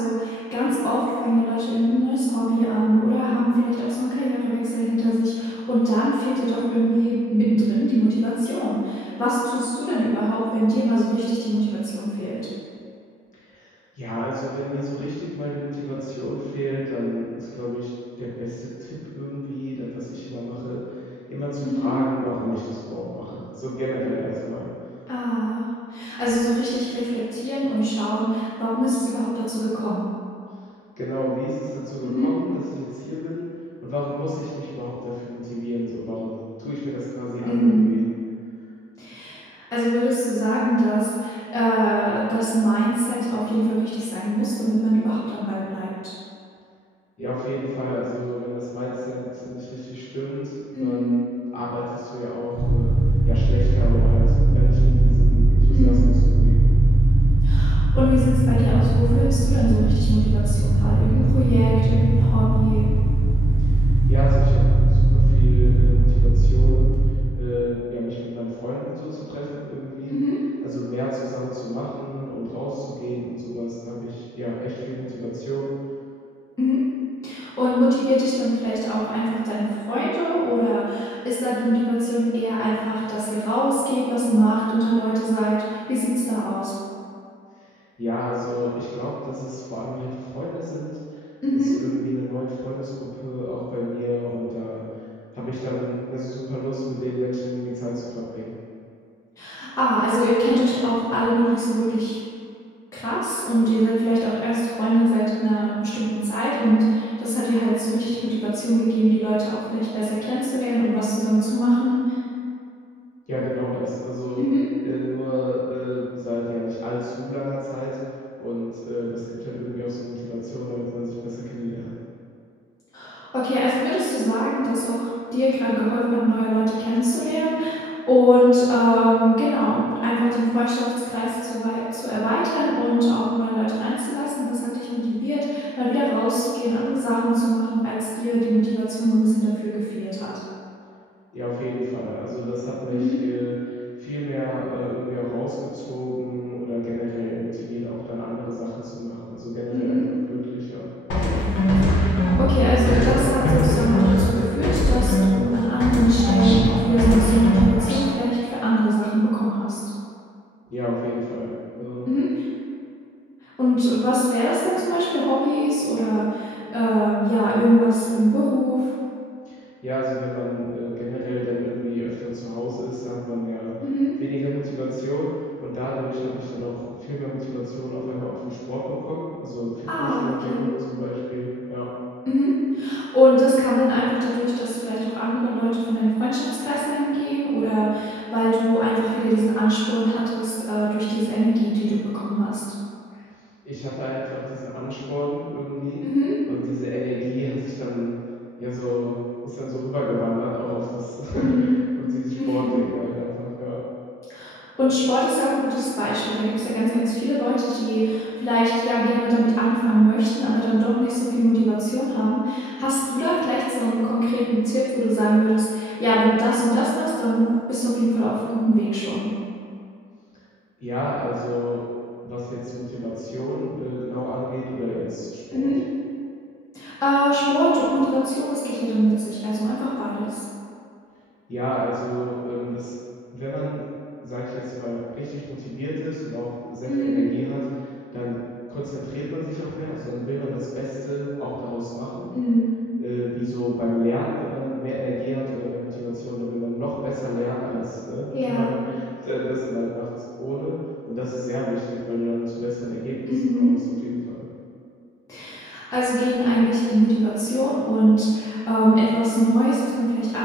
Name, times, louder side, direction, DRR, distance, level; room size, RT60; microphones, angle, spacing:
voice 1, 0.0-12.4 21.6-21.9 25.1-25.6 25.9-30.1 32.0-32.3 37.5-37.9 39.0-46.1 50.7-51.1 55.7-55.9 57.4-62.8 70.1-70.4 76.6-76.8 77.2-86.7 91.4-91.8 99.4-102.2 102.9-112.2 114.4-114.7 122.9-140.3 142.9-143.2 149.7-150.1 151.8-152.0 152.4-159.8 162.1-162.3 163.4-168.9 173.8-174.1 179.9-180.6 182.3-192.6 196.0-196.3 201.4-201.8 202.4-202.7 204.3-219.3 225.5-225.8 226.7-230.4 236.9-237.3 242.3-242.7 248.3-248.7 253.3-253.7 255.3-260.4, equal, 15° left, -10 dB, 0.5 m, -22 dB
voice 2, 13.3-17.9 18.2-24.9 31.0-33.5 33.8-38.0 47.2-51.2 51.5-52.9 53.3-56.6 64.1-66.9 67.3-70.1 70.6-75.7 88.0-94.8 95.3-98.5 113.3-114.4 114.8-121.9 141.3-151.2 160.7-162.1 169.5-173.7 174.2-181.9 193.1-193.3 193.6-196.0 196.4-198.1 198.6-203.8 220.8-221.8 222.2-225.7 231.5-233.0 233.3-233.8 234.2-238.4 238.7-242.3 243.0-250.1 250.4-250.8 251.0-254.5, equal, 40° left, -8 dB, 0.9 m, -29 dB
sound 1, 52.5-67.7, right 2 dB, 85° right, 0.5 m, -17 dB
sound 2, 151.1-155.5 155.8-158.1, left 1 dB, 70° left, 0.6 m, -20 dB
2.7 x 2.0 x 2.5 m, 2.3 s
cardioid pair, 90°, 20 cm